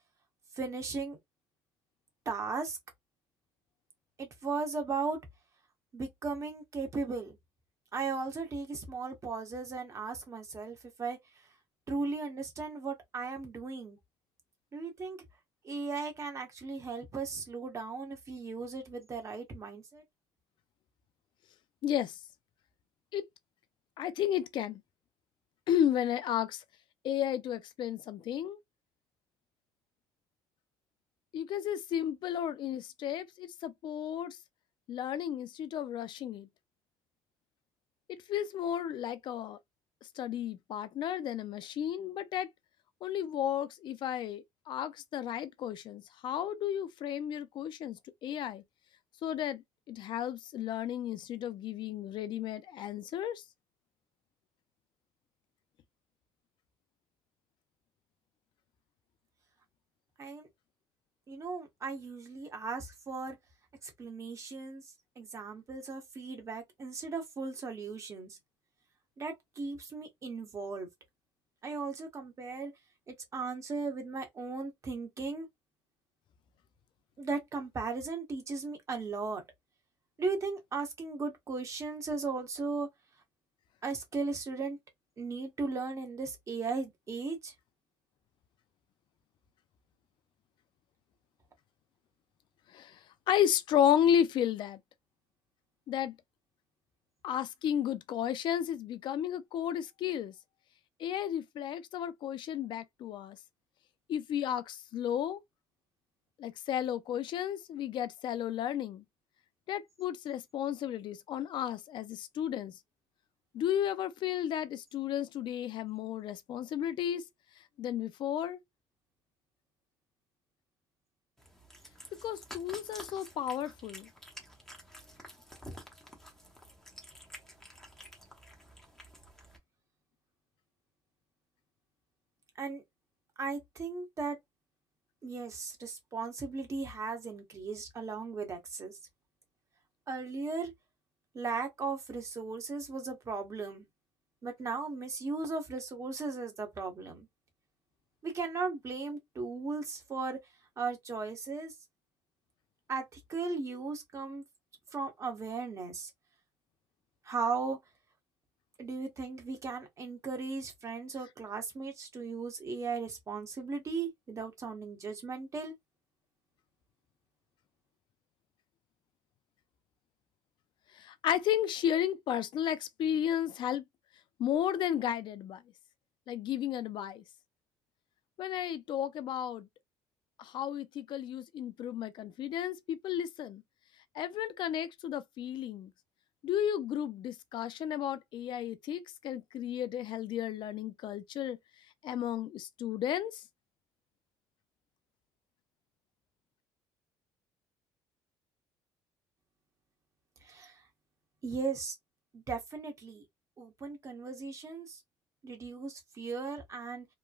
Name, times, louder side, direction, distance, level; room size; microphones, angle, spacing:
voice 1, 0.6-1.2 2.2-2.8 4.2-5.2 5.9-7.4 7.9-11.2 11.9-14.0 14.7-15.2 15.6-20.0 60.2-60.5 61.3-63.4 63.8-64.8 65.2-68.4 69.2-70.9 71.6-72.7 73.1-75.5 77.2-79.4 80.2-82.9 83.8-84.8 85.2-87.5 132.6-132.8 133.4-134.4 135.2-139.0 140.1-140.7 141.3-143.8 144.4-147.3 148.2-150.4 150.8-151.7 152.9-154.4 154.9-156.1 157.2-157.8 158.8-165.7 200.4-200.8 201.4-202.0 202.3-203.2 203.6-205.0 205.4-207.1, right 4 dB, 35° right, 1.0 m, -37 dB
voice 2, 21.8-22.2 23.1-23.2 24.0-24.8 25.7-26.6 27.0-28.6 31.3-34.4 34.9-36.5 38.1-39.6 40.2-42.5 43.0-48.6 49.2-53.4 92.7-93.0 93.3-94.8 95.9-96.2 97.2-100.3 101.0-103.4 104.1-105.4 106.4-109.0 109.7-112.8 113.5-117.3 117.8-118.6 122.2-124.1 170.9-173.8 174.4-175.6 176.3-177.2 178.4-179.7 180.4-183.6 184.1-185.9 186.4-191.6 192.0-193.4, left 10 dB, 55° left, 0.4 m, -33 dB
Cat, 121.4-129.6, equal, 5° left, 0.9 m, -51 dB
3.0 x 2.2 x 2.4 m
cardioid pair, 110°, 9 cm